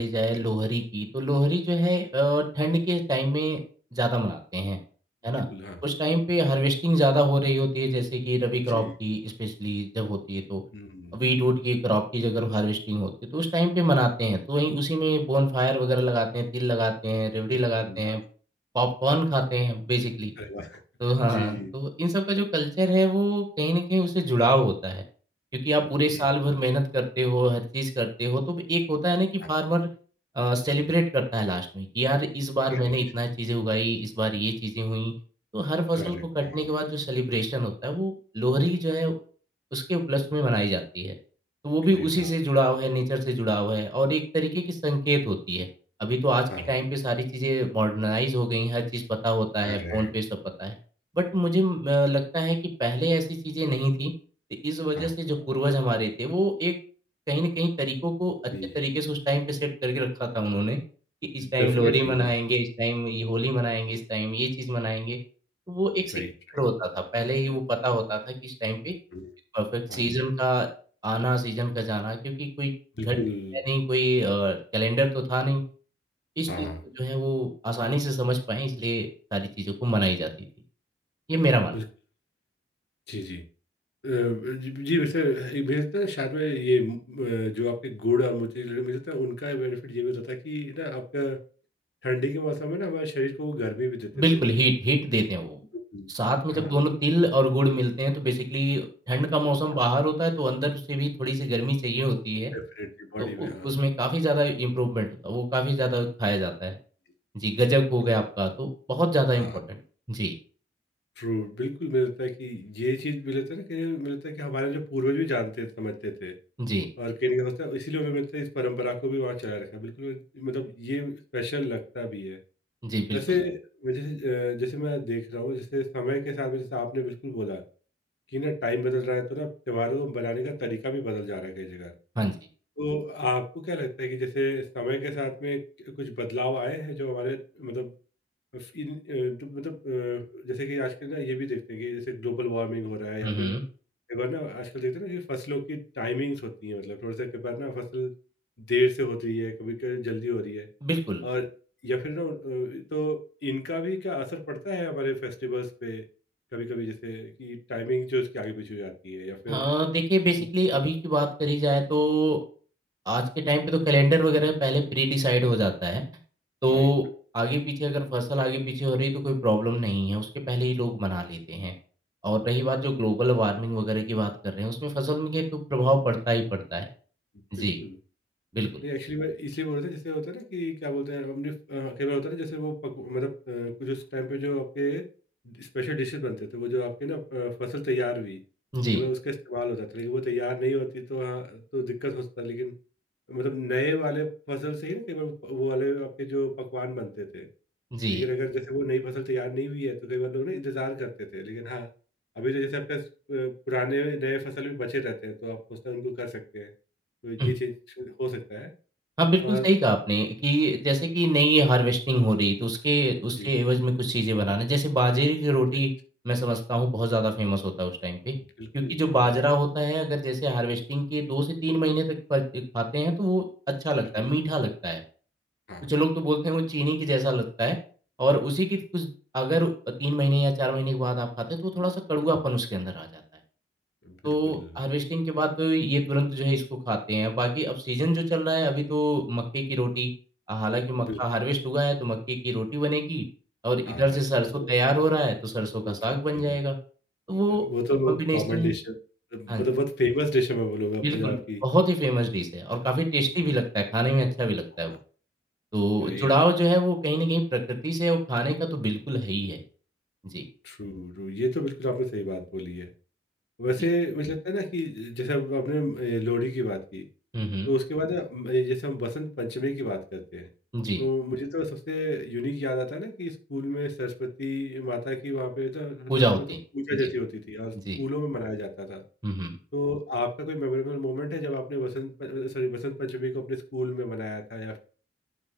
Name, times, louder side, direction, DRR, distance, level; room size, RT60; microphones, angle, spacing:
voice 1, 0.0-3.6 3.9-4.8 5.2-5.4 5.8-10.6 11.1-18.2 18.7-20.3 21.0-25.0 25.6-29.9 30.3-35.1 35.5-39.1 39.7-41.1 41.6-45.7 46.0-50.3 50.6-50.7 51.1-54.1 54.6-56.7 57.3-58.3 58.7-60.8 61.3-65.2 65.7-66.1 66.5-68.9 69.5-70.7 71.0-72.7 73.1-73.2 73.7-75.6 76.4-76.7 77.0-80.3 81.3-81.8 94.1-95.6 96.1-102.5 103.2-106.8 107.3-109.8 110.1-110.3 116.6-116.9 122.8-123.4 132.1-132.3 143.2-143.6 150.8-151.2 159.5-162.4 163.1-166.0 166.6-167.0 167.3-171.7 172.2-176.9 177.5-177.8 178.5-178.8 188.7-189.0 197.9-198.2 207.4-207.5 209.2-215.9 216.2-218.3 218.7-225.0 225.8-227.8 228.2-233.2 234.2-240.1 240.5-243.3 243.6-246.8 247.3-247.6 248.1-248.7 249.5-249.6 251.0-251.3 251.6-254.9 255.7-259.6 260.3-260.4 267.3-267.7 270.7-271.0 276.1-276.6 277.8-278.0 279.2-279.6, right 1 dB, 25° right, 5 dB, 1.4 m, -25 dB
voice 2, 5.2-5.8 8.7-8.9 10.7-11.2 17.5-18.2 20.4-20.8 21.3-21.7 25.8-26.3 32.7-32.9 36.0-36.7 41.9-42.3 46.5-46.7 49.6-50.1 54.9-55.1 58.5-58.8 61.4-62.3 66.1-66.3 69.1-69.3 69.9-70.1 73.0-73.6 76.5-76.8 81.7-81.8 83.1-83.4 84.0-91.4 92.0-94.1 95.9-96.1 96.5-96.8 99.7-99.8 102.5-103.7 109.3-109.6 111.2-116.3 117.0-122.4 123.1-127.6 128.3-131.9 132.8-137.9 138.5-143.6 144.1-148.1 148.7-150.7 151.2-151.5 151.8-156.0 156.5-159.7 160.4-160.5 166.7-166.9 177.6-178.0 178.8-185.0 185.4-188.4 188.9-192.7 193.3-197.5 198.1-201.9 202.4-203.0 203.3-206.7 207.2-208.7 209.4-209.7 213.4-213.5 218.3-219.3 224.2-224.3 225.7-225.9 231.8-231.9 234.0-234.8 241.0-241.2 243.9-244.2 245.8-246.6 247.6-248.9 249.3-251.6 256.0-256.3 260.6-262.9 263.6-267.1 267.6-270.5 271.0-276.4 276.7-279.0 279.7-284.8, left 1 dB, 70° left, 5 dB, 1.3 m, -30 dB
11.0 x 8.0 x 2.3 m, 0.39 s
head